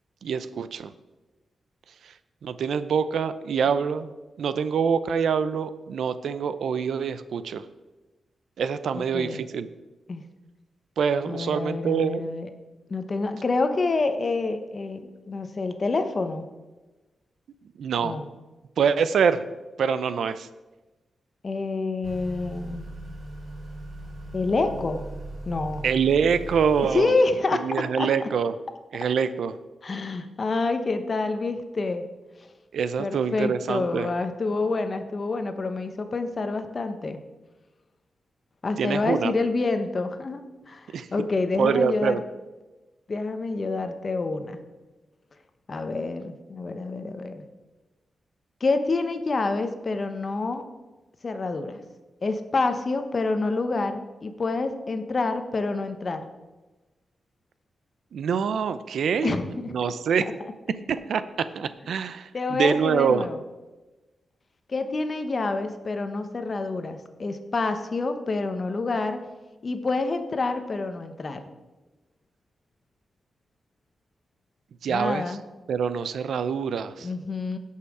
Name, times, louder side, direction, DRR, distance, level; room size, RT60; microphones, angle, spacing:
voice 1, 0.2-0.9 2.4-4.1 4.4-7.6 8.6-9.7 11.0-12.2 17.8-18.2 18.8-19.4 19.8-20.5 25.8-27.1 27.5-28.5 28.9-29.6 32.7-34.1 38.8-39.3 40.9-41.1 41.6-42.2 58.1-59.3 59.7-60.3 60.9-63.3 74.8-75.2 75.7-77.1, right 6 dB, 80° right, 13 dB, 0.5 m, -25 dB
voice 2, 8.9-9.4 10.1-10.2 11.3-12.5 12.9-16.4 18.0-18.3 21.4-22.9 24.3-25.0 25.5-25.8 26.9-28.3 29.8-32.0 33.0-37.2 38.6-42.2 43.1-44.6 45.7-47.4 48.6-50.6 51.2-51.8 52.2-56.3 59.2-59.7 60.2-60.3 62.3-63.4 64.7-69.2 69.6-71.5 74.9-75.4 77.0-77.6, left 3 dB, 35° left, 8 dB, 0.9 m, -27 dB
Motor vehicle (road) / Accelerating revving vroom, 22.0-27.0, right 1 dB, 55° right, 3.0 m, -39 dB
16.5 x 5.7 x 4.8 m, 1.1 s
wide cardioid pair, 135°, 0 cm